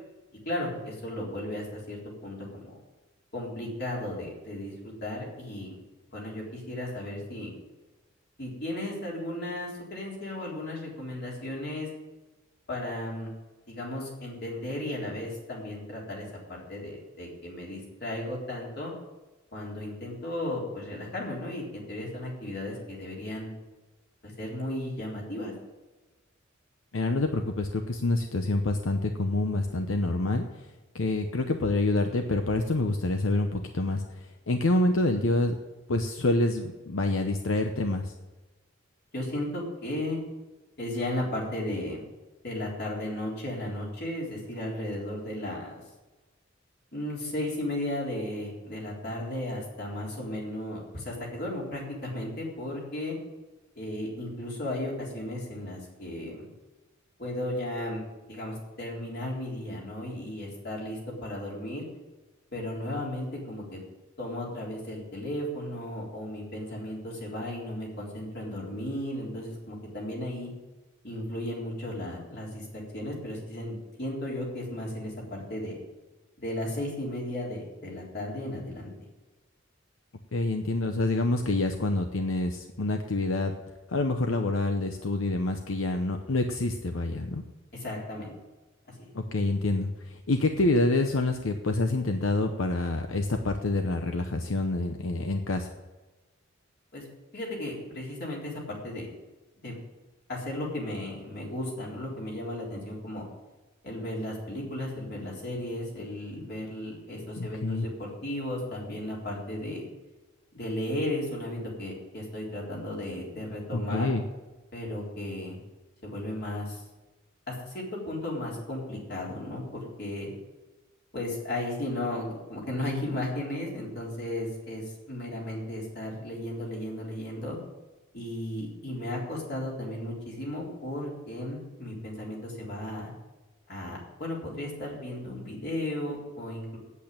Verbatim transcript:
y claro, eso lo vuelve hasta cierto punto como complicado de de disfrutar y, bueno, yo quisiera saber si si tienes alguna sugerencia o algunas recomendaciones para, mm, digamos, entender y a la vez también tratar esa parte de de que me distraigo tanto cuando intento, pues, relajarme, ¿no? Y que en teoría son actividades que deberían, pues, ser muy llamativas. Mira, no te preocupes, creo que es una situación bastante común, bastante normal, que creo que podría ayudarte, pero para esto me gustaría saber un poquito más. ¿En qué momento del día, pues, sueles, vaya, distraerte más? Yo siento que es ya en la parte de de la tarde noche a la noche, es decir, alrededor de las Mm, seis y media de de la tarde hasta más o menos, pues, hasta que duermo prácticamente, porque, eh, incluso hay ocasiones en las que puedo ya, digamos, terminar mi día, ¿no? Y y estar listo para dormir, pero nuevamente como que tomo otra vez el teléfono, o mi pensamiento se va y no me concentro en dormir. Entonces, como que también ahí influyen mucho la las distracciones, pero sí sien siento yo que es más en esa parte de de las seis y media de de la tarde en adelante. Okey, entiendo. O sea, digamos que ya es cuando tienes una actividad, a lo mejor laboral, de estudio y demás, que ya no no existe, vaya, ¿no? Exactamente, así es. Okey, entiendo. ¿Y qué actividades son las que, pues, has intentado para esta parte de la relajación en en en casa? Pues, fíjate que precisamente esa parte de de hacer lo que me me gusta, ¿no? Lo que me llama la atención, como el ver las películas, el ver las series, el ver estos eventos Okey. deportivos, también la parte de de leer es un hábito que que estoy tratando de de retomar, Okey. pero que se vuelve más, hasta cierto punto, más complicado, ¿no? Porque, pues, ahí sí no, como que no hay imágenes, entonces es meramente estar leyendo, leyendo, leyendo, y y me ha costado también muchísimo porque mi pensamiento se va a, bueno, podría estar viendo un video o inclu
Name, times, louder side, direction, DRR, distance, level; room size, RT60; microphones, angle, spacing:
voice 1, 0.5-2.7 3.3-5.8 6.1-7.6 8.4-11.9 12.7-13.3 13.7-18.9 19.5-23.5 24.2-25.5 39.1-40.2 40.8-42.0 42.4-45.8 46.9-53.1 53.8-56.4 57.2-58.0 58.3-61.8 62.5-63.8 64.2-70.5 71.0-75.8 76.4-78.9 87.7-88.3 89.0-89.1 96.9-97.0 97.3-99.1 99.6-99.8 100.3-103.3 103.8-109.8 110.5-114.1 114.7-115.6 116.0-116.8 117.5-120.3 121.1-127.6 128.1-133.1 133.7-136.8, left 1 dB, 55° left, -3 dB, 3.8 m, -35 dB
voice 2, 26.9-30.4 30.9-34.0 34.5-35.5 35.9-38.1 80.3-83.5 83.9-87.4 89.1-95.7 107.4-107.9 113.9-114.2, left 2 dB, 85° left, 5 dB, 0.8 m, -27 dB
8.6 x 8.3 x 8.8 m, 1.2 s
head